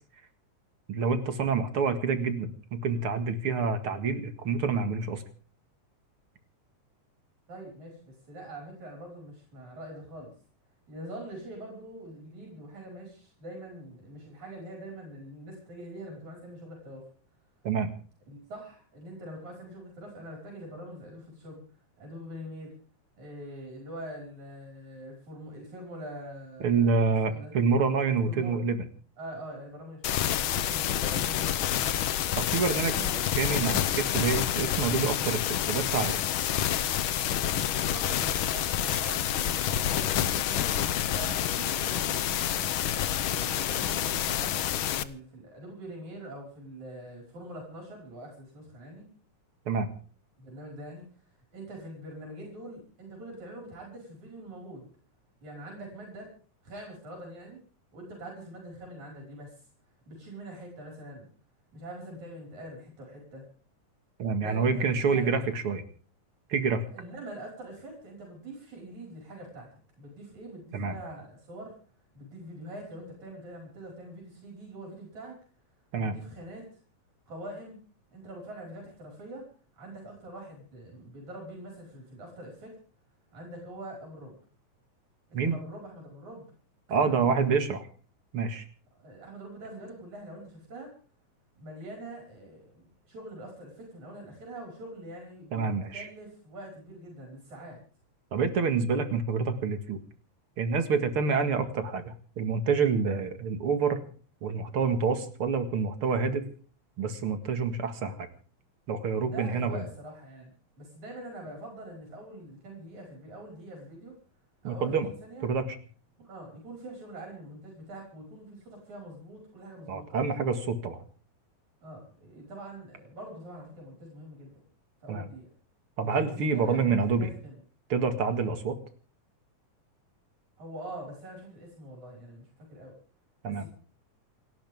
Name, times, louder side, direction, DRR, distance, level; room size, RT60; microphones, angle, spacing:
voice 1, 0.9-5.2 17.6-17.9 26.6-28.9 32.4-32.9 33.4-35.4 35.7-36.2 49.7-49.9 64.2-65.8 66.5-66.8 70.7-71.0 75.9-76.2 85.3-85.6 86.9-87.8 88.3-88.6 95.5-96.1 98.3-100.0 100.6-104.0 104.4-106.5 107.0-108.3 108.9-109.8 114.6-115.1 115.4-115.8 119.9-121.0 125.1-125.3 126.0-127.3 127.9-128.8 133.4-133.7, right 5 dB, 50° right, 8 dB, 2.5 m, -27 dB
voice 2, 7.5-10.3 10.9-17.1 18.3-21.6 22.0-22.7 23.2-27.5 28.3-28.6 29.2-31.9 32.4-33.3 37.8-42.6 43.1-49.1 50.4-51.0 51.5-54.9 55.4-56.3 56.6-57.6 57.9-59.5 60.1-61.3 61.7-63.5 64.3-65.5 66.9-71.7 72.1-75.4 75.9-76.8 77.3-77.8 78.1-79.5 79.8-82.7 83.3-84.4 85.4-86.5 86.9-87.4 88.9-90.9 91.6-97.8 109.3-110.5 110.8-114.1 114.6-115.5 116.2-120.2 121.8-124.6 125.0-125.5 126.0-127.6 130.6-132.9 133.4-133.7, right 1 dB, 75° right, -1 dB, 6.6 m, -44 dB
sound 1, 30.0-45.0, left 11 dB, 75° left, 1.2 m, -28 dB
28.5 x 12.5 x 3.6 m, 0.42 s
omnidirectional pair, 3.4 m